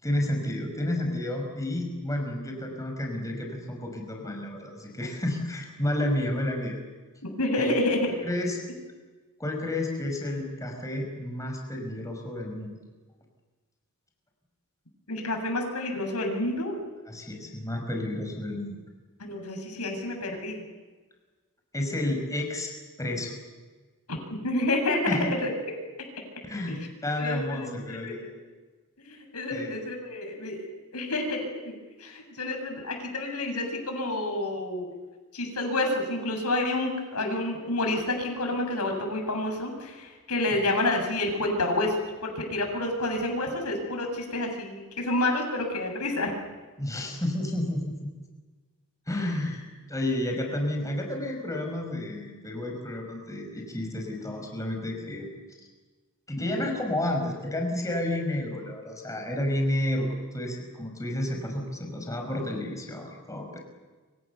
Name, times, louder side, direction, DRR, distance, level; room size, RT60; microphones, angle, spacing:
voice 1, 0.0-6.8 7.6-7.7 8.2-8.6 9.4-12.7 17.1-18.7 21.7-22.7 23.0-23.3 25.1-25.3 26.4-28.3 29.5-29.7 46.8-48.1 49.1-55.3 56.3-63.6, left 1 dB, 15° left, 2 dB, 5.2 m, -31 dB
voice 2, 7.2-8.1 15.1-16.8 19.2-20.6 24.1-25.5 26.7-26.8 27.2-28.2 29.0-30.6 30.9-34.9 35.3-46.3, left 2 dB, 80° left, 3 dB, 7.6 m, -29 dB
28.0 x 25.5 x 7.0 m, 1.3 s
head